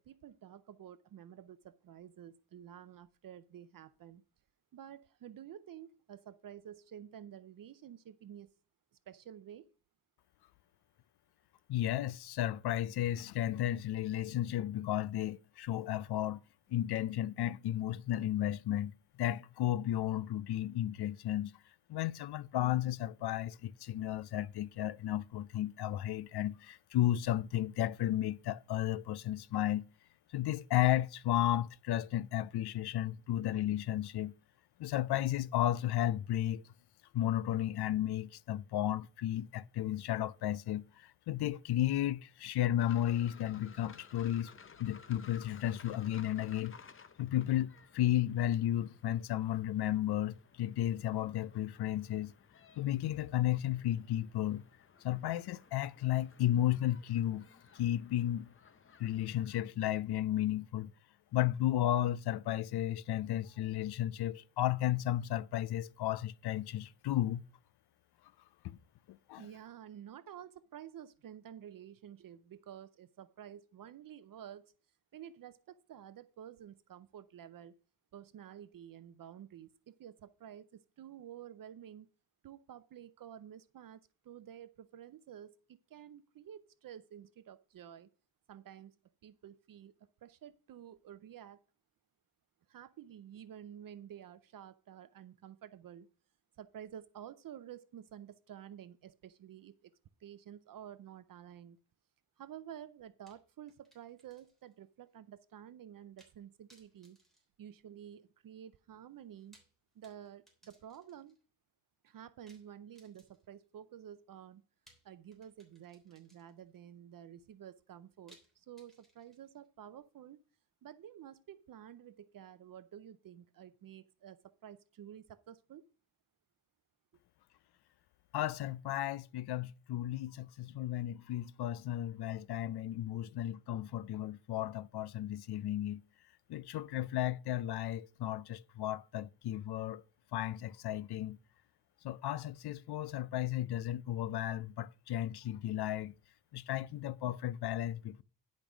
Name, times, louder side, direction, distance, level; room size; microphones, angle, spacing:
voice 1, 0.0-4.2 4.7-8.5 9.1-9.7 69.4-74.7 75.1-77.7 78.1-82.1 82.4-88.1 88.5-88.9 89.2-91.6 92.7-96.1 96.6-99.9 100.2-101.8 102.4-107.2 107.6-109.6 110.0-111.4 112.0-114.6 115.0-120.4 120.8-125.8, right 10 dB, 60° right, 0.6 m, -51 dB
voice 2, 11.7-16.4 16.7-18.9 19.2-21.5 21.9-29.9 30.3-34.3 34.8-36.6 37.1-44.5 44.8-46.8 47.2-52.3 52.8-54.6 55.0-57.5 57.7-58.5 59.0-60.9 61.3-67.4 68.6-68.8 69.1-69.4 128.3-136.0 136.5-140.0 140.3-141.4 142.0-146.1 146.5-148.2, left 13 dB, 80° left, 0.5 m, -33 dB
sound 1, 42.8-59.6, left 6 dB, 35° left, 0.7 m, -58 dB
sound 2, 103.3-104.8 105.1-105.2 106.2-106.4 106.7-108.2 109.3-111.4 112.5-113.6 114.9-116.8 118.3-119.7, right 1 dB, ahead, 3.3 m, -67 dB
10.5 x 5.2 x 6.0 m
wide cardioid pair, 160°, 38 cm